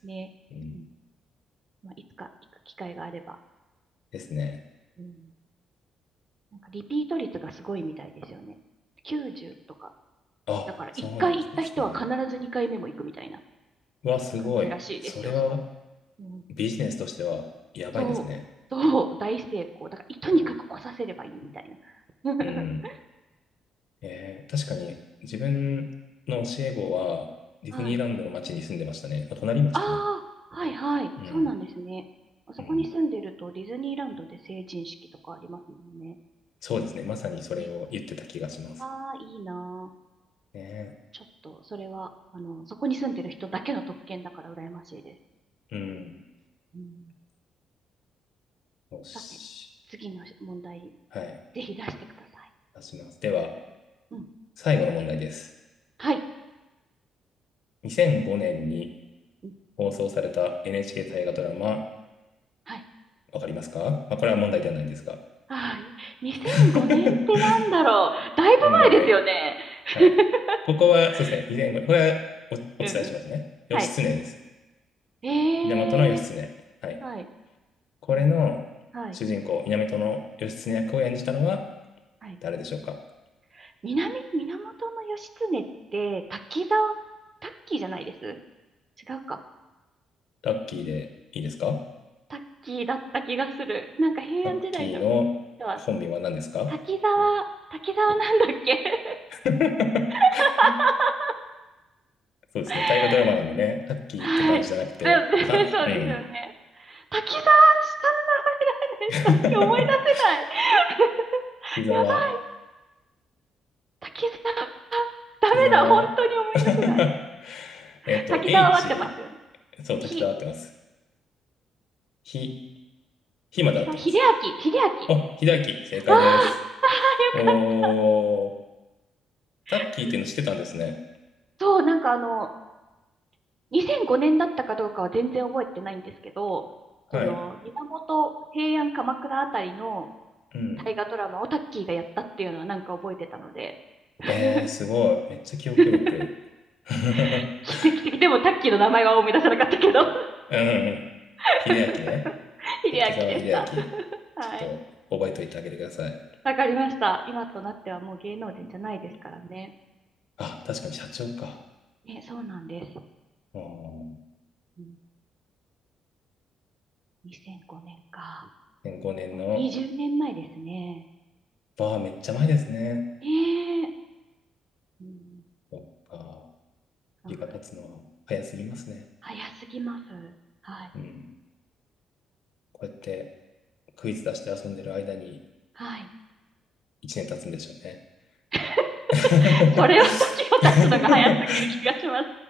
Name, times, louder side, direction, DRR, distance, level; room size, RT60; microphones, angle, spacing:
voice 1, 2.8-3.2 5.0-5.2 6.7-8.5 9.0-9.5 9.8-9.9 10.8-10.9 11.2-13.4 14.7-15.3 16.2-16.4 18.0-18.2 18.7-21.4 21.7-21.8 22.2-23.0 27.7-28.0 29.7-30.2 30.5-32.0 32.7-34.9 35.3-36.2 38.8-39.9 41.4-42.1 42.3-43.8 44.1-45.1 46.7-47.0 50.0-50.9 51.6-51.9 52.4-52.5 54.1-54.2 56.0-56.2 59.4-59.5 62.7-62.8 65.5-70.6 72.8-73.1 73.7-73.9 75.2-76.2 77.0-77.2 78.1-78.2 78.9-79.2 82.2-82.4 83.6-85.6 85.9-86.9 87.4-88.4 89.1-89.4 92.3-92.4 92.6-95.0 95.6-95.8 96.9-97.4 97.8-99.2 100.1-101.3 102.7-103.3 104.2-104.6 105.0-106.5 106.8-112.4 114.0-115.1 115.4-117.0 118.0-119.3 120.1-120.2 123.9-125.1 126.1-126.5 126.8-127.5 127.8-127.9 129.7-129.9 131.6-132.5 133.7-136.6 137.1-140.1 140.9-142.0 142.4-143.7 144.2-144.7 145.8-145.9 147.1-150.3 151.4-152.0 152.2-152.3 152.6-153.7 153.9-154.0 154.4-154.7 156.4-159.7 162.1-162.9 164.8-165.0 167.2-168.5 169.3-171.1 173.2-173.9 175.0-175.4 177.2-177.4 179.2-180.3 180.6-180.9 185.8-186.1 188.5-188.8 189.4-192.3, right 3 dB, 35° right, 8 dB, 0.6 m, -25 dB
voice 2, 4.1-4.6 10.5-10.7 11.0-11.3 11.8-12.0 14.0-14.7 15.0-15.6 16.6-17.5 17.7-18.4 20.3-20.5 22.4-22.8 24.0-25.0 25.2-25.9 26.3-27.3 27.6-30.0 31.2-31.5 32.6-32.8 36.6-38.7 40.5-40.9 45.7-46.1 48.9-49.7 51.1-51.3 52.8-53.5 54.6-55.5 57.8-58.9 59.8-61.8 63.3-65.2 66.4-67.6 68.6-69.1 69.9-70.1 70.7-72.2 72.5-73.4 73.7-74.2 75.6-76.5 76.8-77.0 78.1-78.6 79.1-81.6 82.4-83.0 90.4-91.8 94.4-95.3 95.8-96.7 99.4-100.1 100.3-100.4 102.5-105.2 105.5-106.1 109.1-110.2 111.8-112.2 115.5-116.0 116.5-117.1 117.4-119.0 119.8-120.7 122.3-122.5 123.5-124.1 125.1-126.4 127.3-128.5 129.7-130.9 137.1-137.4 140.5-140.8 144.2-146.2 146.9-147.9 150.5-151.0 151.7-152.2 153.2-153.9 154.6-154.8 155.1-156.2 160.4-161.6 163.5-164.2 168.8-169.6 171.8-173.0 175.7-175.8 176.1-176.4 177.3-178.0 178.3-179.0 180.9-181.3 182.8-183.3 184.0-185.4 187.0-188.0 189.1-190.2 190.6-191.7, left 6 dB, 75° left, 7 dB, 0.7 m, -26 dB
10.5 x 4.4 x 3.6 m, 1.1 s
cardioid pair, 90°, 0 cm